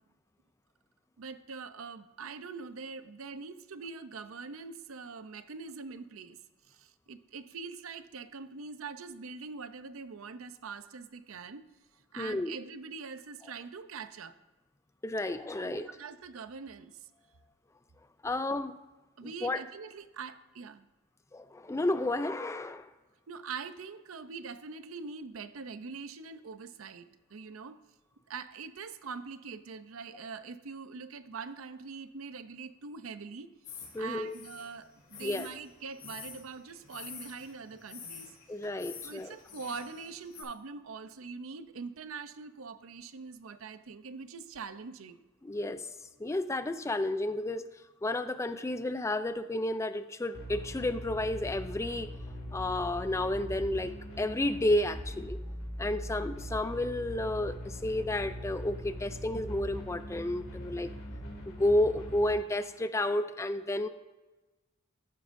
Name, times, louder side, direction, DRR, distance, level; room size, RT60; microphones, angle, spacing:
voice 1, 1.2-6.4 6.6-11.6 12.1-14.3 15.6-17.1 19.2-20.9 23.3-27.8 28.3-33.5 34.0-38.3 39.0-45.2, right 5 dB, 85° right, 11 dB, 0.6 m, -43 dB
voice 2, 12.2-12.6 15.0-15.9 18.2-18.7 19.2-19.6 21.3-22.9 33.9-34.4 35.2-35.5 38.5-39.3 45.4-45.9 46.2-47.7 48.0-52.1 52.5-55.4 55.8-60.9 61.5-63.9, left 1 dB, 15° left, 11 dB, 0.4 m, -31 dB
sound 1, 33.6-40.4, left 6 dB, 60° left, 3.2 m, -48 dB
Distorsion Bass, 50.3-62.3, equal, 90° left, 2.2 m, -41 dB
14.0 x 8.6 x 2.6 m, 1.2 s
head